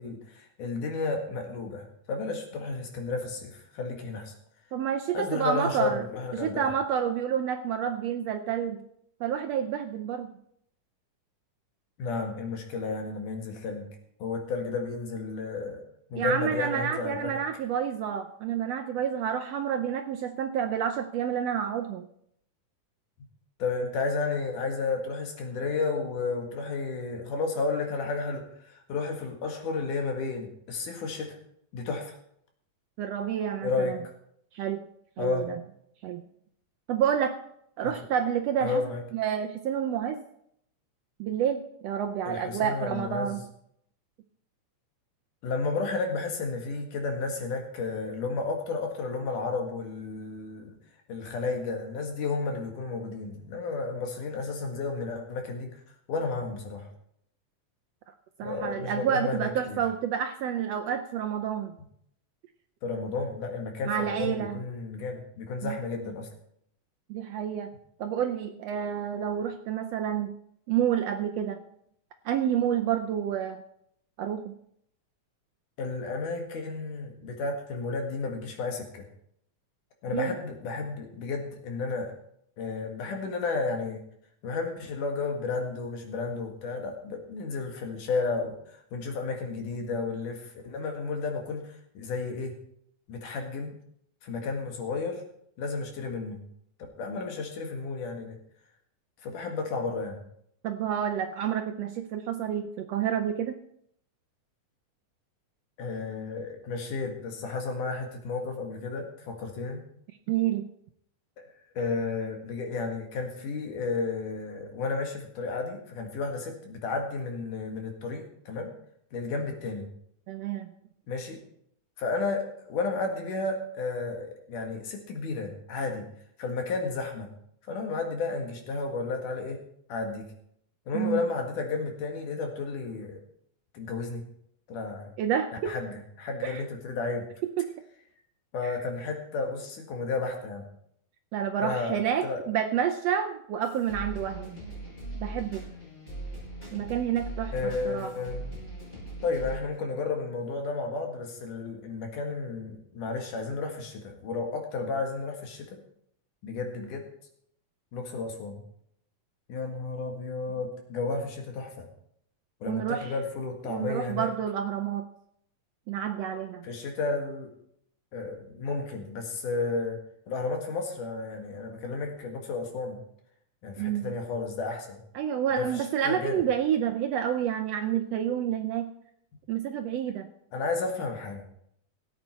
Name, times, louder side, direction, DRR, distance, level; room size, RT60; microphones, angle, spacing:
voice 1, 0.0-4.3 5.1-6.7 12.0-13.9 14.2-15.8 16.1-17.4 23.6-31.4 31.7-32.2 33.6-33.9 35.2-35.5 37.8-37.9 38.6-39.0 42.3-43.4 45.4-50.8 51.1-55.8 56.1-56.9 58.4-59.8 62.8-66.3 75.8-79.1 80.0-82.1 82.6-84.0 84.4-92.5 93.1-93.8 94.2-95.2 95.6-96.4 97.0-98.4 99.2-100.2 105.8-109.8 111.4-111.5 111.8-118.7 119.1-119.9 121.1-121.4 122.0-126.1 126.4-127.3 127.7-129.6 129.9-130.3 130.9-133.2 133.7-134.2 134.7-135.1 135.7-137.3 138.5-140.7 141.6-142.4 147.5-148.4 149.2-155.8 156.4-157.0 157.9-158.6 159.5-161.9 162.6-164.3 166.6-167.5 168.1-170.0 170.3-173.0 173.6-175.0 175.5-176.4 180.5-181.5, left 4 dB, 85° left, 3 dB, 3.5 m, -32 dB
voice 2, 4.7-6.0 6.3-8.8 9.2-10.3 16.1-22.0 33.0-34.0 34.5-34.8 35.2-35.6 36.0-36.2 36.9-37.3 37.8-38.8 39.1-40.2 41.2-43.4 58.4-61.8 63.9-64.6 65.6-65.8 67.1-67.7 68.0-70.3 70.7-71.6 72.2-73.6 74.2-74.5 80.1-80.4 100.6-103.6 110.3-110.7 120.3-120.7 130.9-131.2 135.2-135.7 136.4-136.6 137.6-137.7 138.6-138.8 141.3-144.6 145.2-145.7 146.7-148.1 162.7-163.1 163.7-165.0 165.9-166.7 173.8-174.1 175.1-178.9 179.5-180.3, right 9 dB, 75° right, 7 dB, 1.5 m, -29 dB
Rock Beat, 143.6-149.5, right 2 dB, 20° left, 6.5 m, -40 dB
17.0 x 8.6 x 4.4 m, 0.70 s
omnidirectional pair, 3.5 m